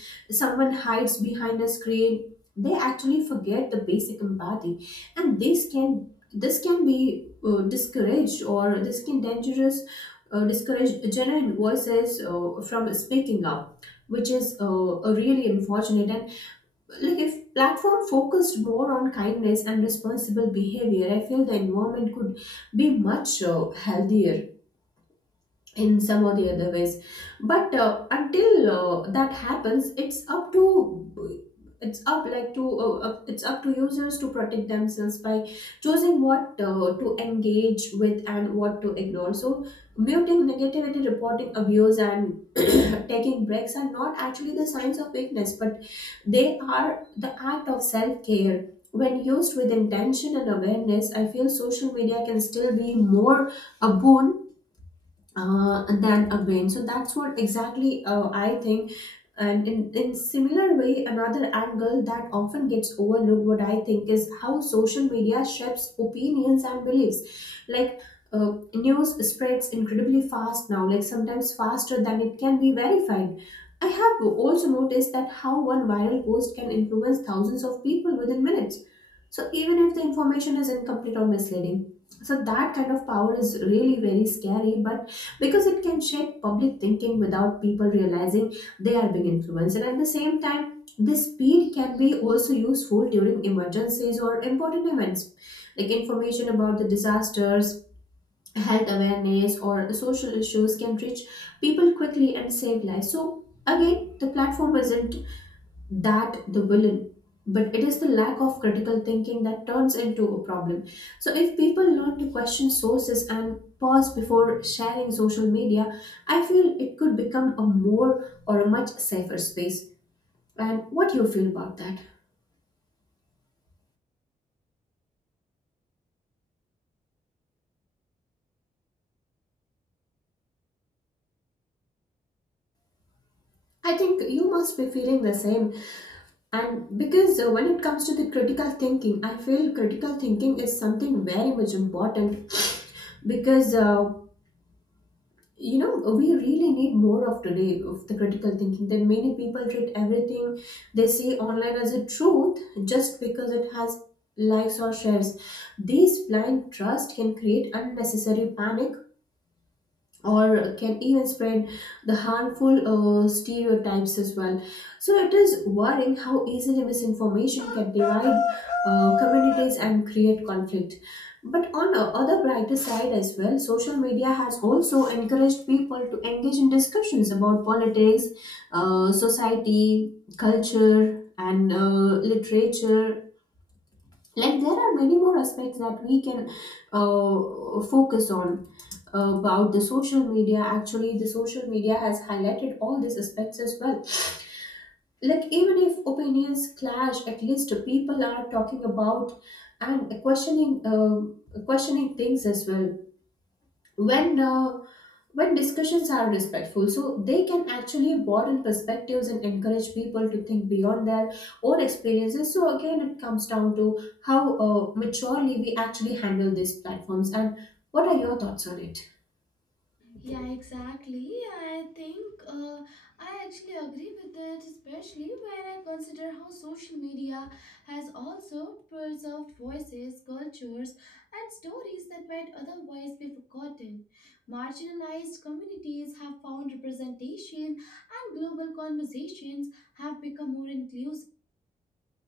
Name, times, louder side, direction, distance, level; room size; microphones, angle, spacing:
voice 1, 0.0-2.2 2.6-6.0 6.3-16.5 16.9-24.5 25.8-31.4 31.8-48.6 48.9-54.4 55.3-78.8 79.3-81.9 82.2-97.8 98.5-103.4 103.7-105.5 105.9-107.0 107.5-119.8 120.6-122.0 133.8-136.2 136.5-144.2 145.6-154.0 154.4-159.0 160.2-180.1 180.4-183.2 184.4-188.9 189.1-194.9 195.2-201.3 201.5-203.0 204.0-205.0 205.3-217.7 217.9-219.1, left 3 dB, 25° left, 0.8 m, -24 dB
sound 1, 167.6-169.7, left 6 dB, 55° left, 0.4 m, -25 dB
voice 2, 220.0-241.2, left 1 dB, 75° left, 1.1 m, -38 dB
4.7 x 2.1 x 2.7 m
wide cardioid pair, 170°, 15 cm